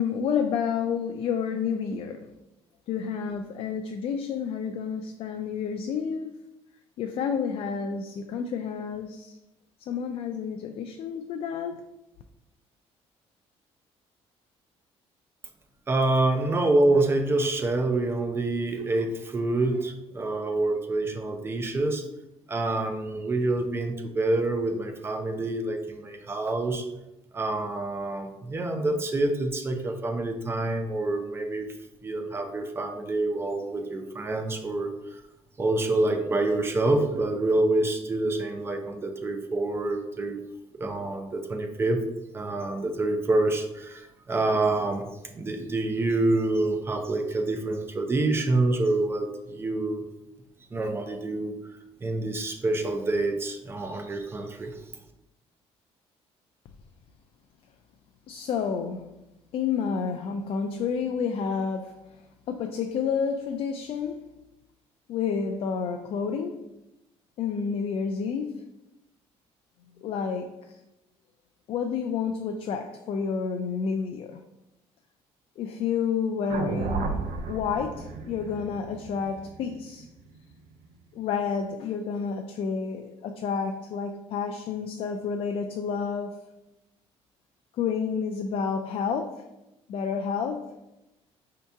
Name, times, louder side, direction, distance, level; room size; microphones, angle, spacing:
voice 1, 0.0-2.3 2.9-6.4 7.0-9.4 9.8-11.8 58.3-59.1 59.5-64.3 65.1-66.7 67.4-68.7 70.0-70.8 71.7-74.4 75.6-80.1 81.1-86.5 87.8-89.5 89.9-90.7, left 6 dB, 55° left, 0.3 m, -30 dB
voice 2, 15.9-22.0 22.5-26.8 27.3-31.7 32.0-35.2 35.6-40.4 40.7-42.0 42.3-45.1 45.3-50.0 50.7-51.5 52.0-54.8, right 2 dB, 20° right, 0.5 m, -27 dB
sound 1, 76.5-80.8, right 4 dB, 75° right, 0.5 m, -34 dB
5.4 x 2.8 x 3.5 m
cardioid pair, 155°, 11 cm